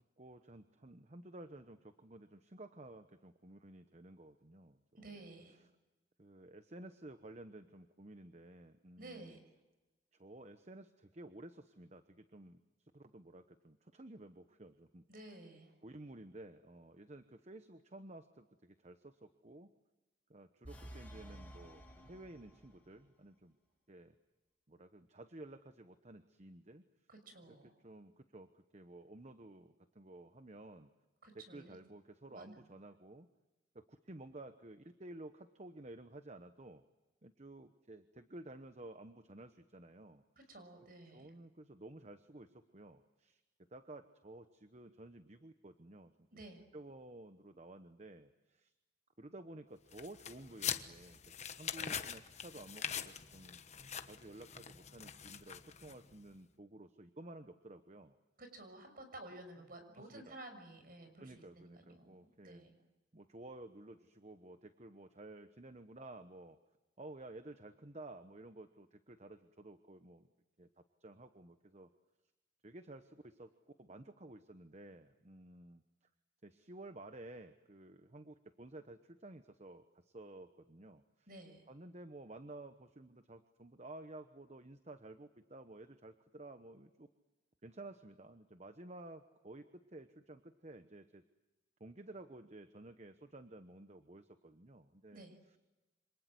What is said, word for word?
고 전 한 한두 달 전에 좀 겪은 건데 좀 심각하게 좀 고민이 되는 거거든요. 좀 네. 그 SNS 관련된 좀 고민인데 음 네. 저 SNS 되게 오래 썼습니다. 되게 좀 스스로도 뭐랄까 좀 초창기 멤버고요. 좀 네. 고인물인데 어 예전에 그 페이스북 처음 나왔을 때부터 되게 잘 썼었고 그러니까 주로 그때 인제는 뭐 그 해외에 있는 친구들 아니면 좀 이렇게 뭐랄까 좀 자주 연락하지 못하는 지인들 이렇게 그쵸. 좀 그쵸. 그렇게 뭐 업로드 같은 거 하면 그쵸. 댓글 예. 달고 이렇게 서로 안부 맞아요. 전하고 그러니까 굳이 뭔가 그 일 대 일로 카톡이나 이런 거 하지 않아도 그냥 쭉 이렇게 댓글 달면서 안부 전할 수 있잖아요. 그쵸. 그 네. 저는 그래서 너무 잘 쓰고 있었고요. 게다가 저 지금 저는 지금 미국에 있거든요. 지금 좀 네. 국제원으로 나왔는데 그러다 보니까 더 좋은 거예요 이게. 그 한국이나 시차도 안 맞고 이래서 좀 자주 연락하지 못하는 지인들하고 소통할 수 있는 도구로서 이것만한 게 없더라고요. 그쵸. 한 번 딱 올려 놓으면 뭐 모든 맞습니다. 사람이 예 볼 수 그러니까요, 그러니까요. 있으니깐요. 뭐 이렇게 네. 뭐 좋아요 눌러 주시고 뭐 댓글 뭐 "잘 지내는구나." 뭐 "어우 야 애들 잘 큰다." 뭐 이런 거 또 댓글 달아 주면 저도 거의 뭐 이렇게 답장하고 뭐 이렇게 해서 되게 잘 쓰고 있었고 만족하고 있었는데 음 제 시월 말에 그 한국 이제 본사에 다시 출장이 있어서 갔었거든요. 네. 갔는데 뭐 만나 보시는 분들 자 전부 다 "아 야 뭐 너 인스타 잘 보고 있다. 뭐 애들 잘 크더라." 뭐 이 쭉 괜찮았습니다. 근데 이제 마지막 거의 끝에 출장 끝에 이제 제 동기들하고 이제 저녁에 소주 한 잔 먹는다고 모였었거든요. 근데 네.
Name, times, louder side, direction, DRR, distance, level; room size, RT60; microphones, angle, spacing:
voice 1, 0.2-1.8 2.0-4.7 5.0-5.2 6.2-9.3 10.2-10.9 11.2-12.0 12.3-12.6 13.1-15.0 15.8-18.4 18.8-19.0 19.4-19.7 20.3-21.8 22.1-23.5 23.9-24.1 24.7-26.8 27.8-28.5 28.7-29.7 30.0-30.9 31.3-33.2 34.1-35.3 35.6-36.8 37.2-40.2 41.1-42.5 42.7-43.0 43.7-44.4 44.7-46.1 46.7-48.3 49.2-51.2 51.5-53.6 54.1-58.1 59.9-60.4 61.2-62.6 63.1-66.6 67.0-70.2 70.6-70.7 71.0-71.9 72.6-73.0 73.4-73.5 73.9-75.8 76.4-79.8 80.1-81.0 81.7-87.1 87.6-89.6 89.9-91.2 91.8-95.2, right 2 dB, 40° right, 9 dB, 1.1 m, -53 dB
voice 2, 5.0-5.6 9.0-9.4 15.1-15.7 27.1-27.7 31.2-31.8 32.3-32.6 40.4-41.3 46.3-46.6 58.4-62.2 62.4-62.7 81.3-81.7 95.1-95.4, right 2 dB, 55° right, 7 dB, 6.2 m, -53 dB
sound 1, 20.6-22.9, equal, 10° left, 7.9 m, -53 dB
sound 2, 49.9-56.1, left 8 dB, 40° left, 1.2 m, -43 dB
27.5 x 26.0 x 7.9 m, 1.1 s
head